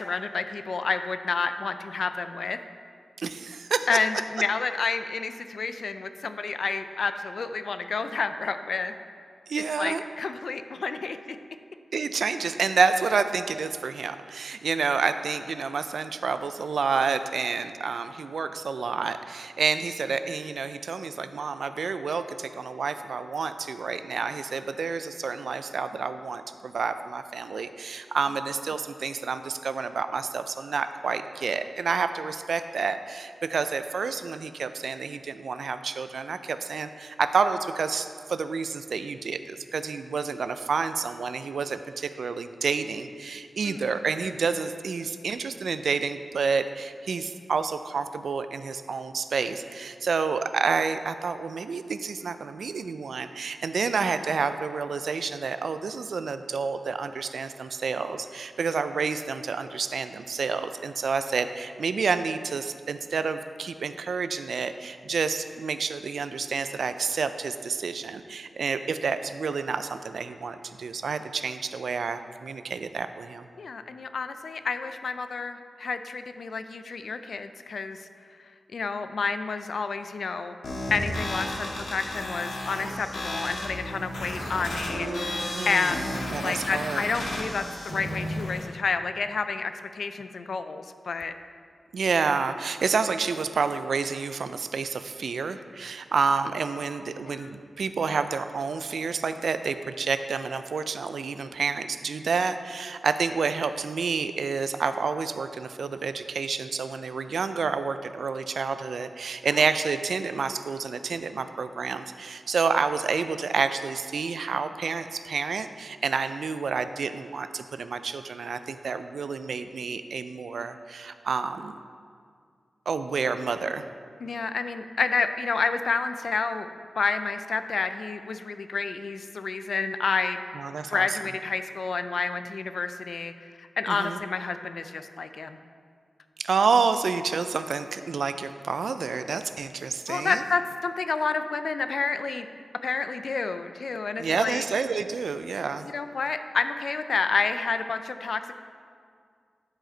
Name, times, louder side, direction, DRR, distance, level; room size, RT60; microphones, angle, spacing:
voice 1, 0.0-2.6 3.9-8.9 9.8-11.4 43.6-43.8 73.6-78.1 78.7-80.5 80.9-85.4 85.7-86.0 86.4-91.3 97.1-97.5 109.5-109.6 124.2-126.7 127.0-130.4 130.9-135.6 140.1-142.5 142.8-144.6 145.8-148.5, left 4 dB, 65° left, 9 dB, 0.4 m, -29 dB
voice 2, 3.2-3.9 9.5-10.0 11.9-73.5 85.5-86.0 86.3-87.0 91.9-121.7 122.9-123.8 130.5-131.2 133.9-134.2 136.4-140.4 144.2-145.9, right 5 dB, 75° right, 10 dB, 0.3 m, -29 dB
sound 1, 80.6-88.6, left 1 dB, 85° left, 1.5 m, -33 dB
10.5 x 4.9 x 4.4 m, 2.1 s
wide cardioid pair, 150°, 0 cm